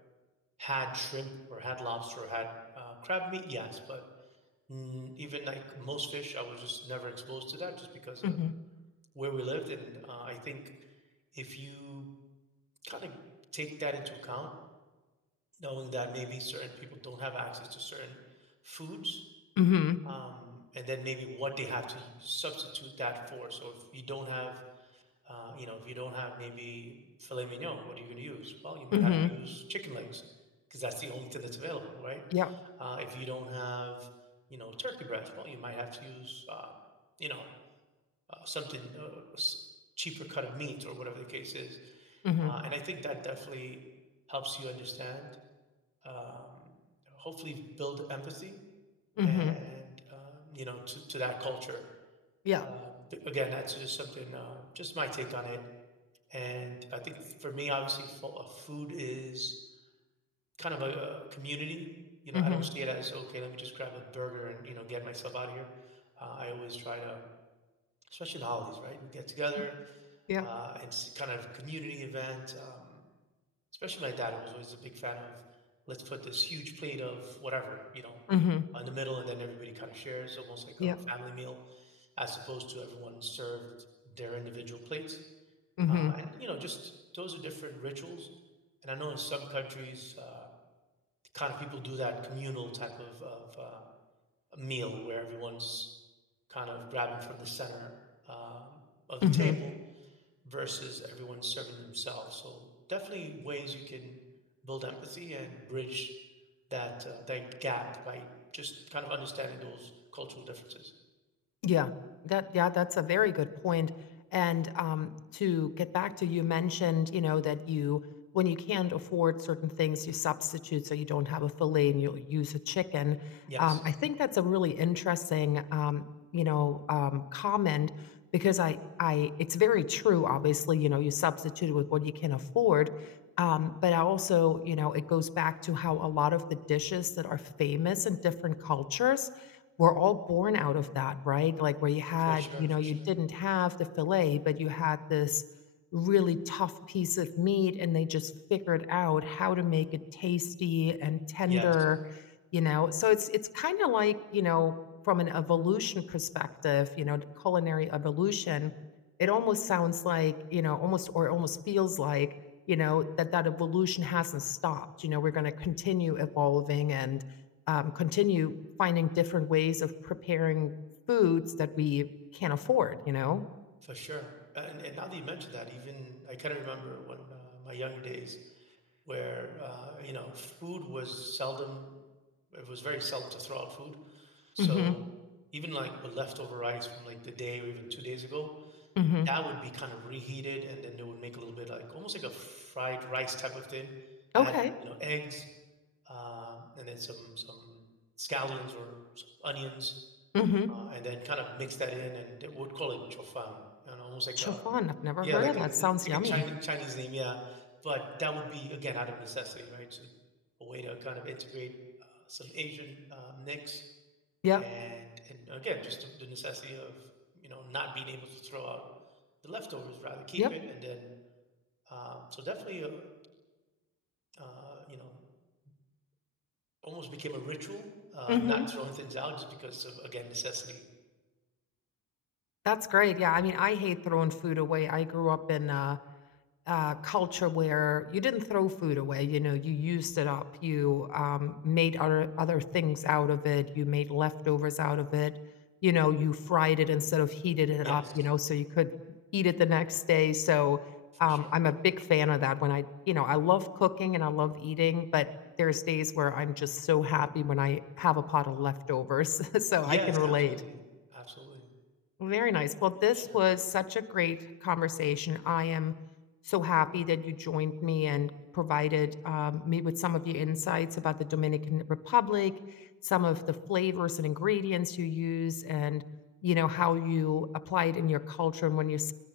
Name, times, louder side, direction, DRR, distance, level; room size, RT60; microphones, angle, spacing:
voice 1, 0.6-4.0 4.7-8.4 9.1-10.6 11.3-12.1 12.8-13.1 13.5-14.5 15.6-19.2 20.1-30.2 30.7-34.1 34.5-36.7 37.2-37.5 38.3-39.6 40.0-43.8 44.3-45.3 46.0-46.7 47.1-48.6 49.2-51.8 52.6-55.6 56.3-59.6 60.6-61.9 62.2-67.3 68.1-70.1 70.4-73.0 73.7-75.3 75.9-78.2 78.7-83.9 84.1-85.2 85.9-88.3 88.8-90.5 91.3-93.8 94.5-95.9 96.5-97.9 98.2-98.8 99.1-99.7 100.0-100.1 100.4-104.2 104.6-106.1 106.7-108.3 108.5-110.9 123.5-123.8 142.3-143.1 151.4-151.8 173.9-178.8 179.1-181.9 182.5-185.0 185.5-188.9 189.2-193.9 194.4-194.5 194.8-195.5 196.1-197.8 198.2-200.0 200.7-204.6 205.2-205.7 206.0-210.1 210.6-211.7 212.0-213.9 214.6-217.1 217.4-218.8 219.4-221.1 221.9-223.0 224.3-225.3 226.8-230.8 247.8-248.3 251.2-251.5 259.8-260.8 261.1-261.7 263.1-263.4, right 1 dB, 20° right, 6 dB, 5.5 m, -40 dB
voice 2, 19.6-20.0 28.9-29.3 32.3-32.5 42.2-42.5 49.2-49.6 52.4-52.6 62.3-62.7 70.3-70.5 78.3-78.6 80.8-81.0 85.8-86.1 99.2-99.6 111.6-111.9 112.2-113.9 114.3-118.0 118.3-123.2 123.6-126.0 126.3-127.9 128.3-139.5 139.8-145.4 145.9-152.0 152.5-154.8 155.0-158.7 159.2-162.3 162.7-167.2 167.7-168.5 168.8-170.7 171.1-172.1 172.3-173.4 184.6-184.9 189.0-189.3 194.3-194.7 200.3-200.7 204.7-206.4 214.4-214.6 220.4-220.5 228.3-228.6 232.6-236.0 236.7-245.3 245.8-250.8 251.2-255.3 255.6-260.6 262.2-265.9 266.5-276.0 276.4-279.1, left 11 dB, 80° left, 14 dB, 1.4 m, -29 dB
25.5 x 21.0 x 8.9 m, 1.2 s
cardioid pair, 145°, 34 cm